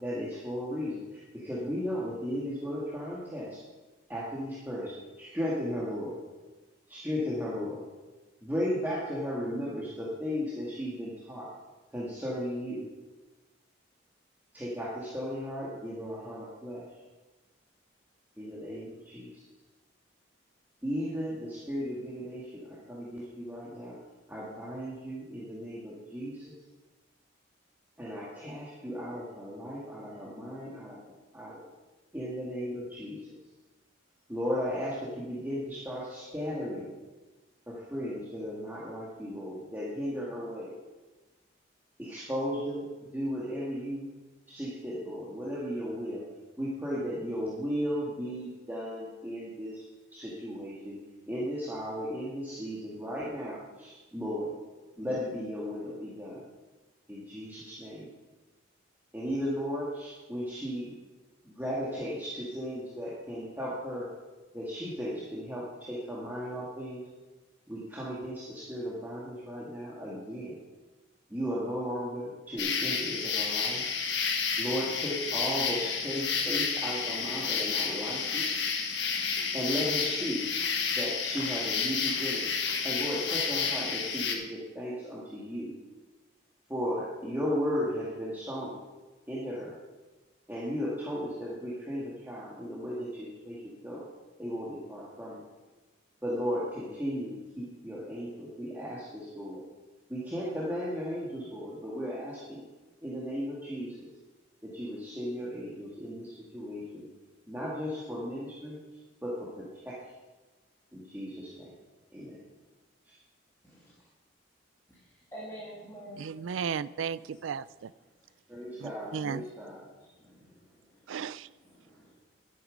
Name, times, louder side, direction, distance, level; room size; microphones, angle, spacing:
voice 1, 0.0-3.6 4.1-4.9 5.2-6.2 6.9-7.8 8.4-11.5 11.9-12.8 14.5-16.8 18.4-19.3 20.8-23.9 24.3-26.5 28.0-31.0 31.3-31.6 32.1-33.2 34.3-36.9 37.7-40.8 42.0-42.9 43.1-44.1 44.5-46.2 46.6-49.8 50.1-51.0 51.3-54.5 55.0-56.4 57.1-58.1 59.1-60.9 61.4-64.1 64.5-67.0 67.7-70.5 71.3-73.8 74.6-78.5 79.5-80.5 80.9-82.5 82.8-85.7 86.7-88.8 89.3-89.8 90.5-94.0 94.4-95.4 96.2-99.6 100.1-102.6 103.0-104.1 104.6-107.0 107.5-108.8 109.2-110.0 110.9-111.7 112.1-112.4 118.5-119.9, equal, 10° right, 2.0 m, -35 dB
sound 1, 72.6-84.4, left 6 dB, 65° left, 1.4 m, -30 dB
voice 2, 114.9-116.3 117.4-117.5 118.0-118.3 120.2-122.1, right 1 dB, 15° left, 2.6 m, -48 dB
voice 3, 116.2-117.6 118.8-119.4 121.1-121.5, right 7 dB, 85° right, 0.4 m, -34 dB
12.0 x 8.7 x 5.1 m
head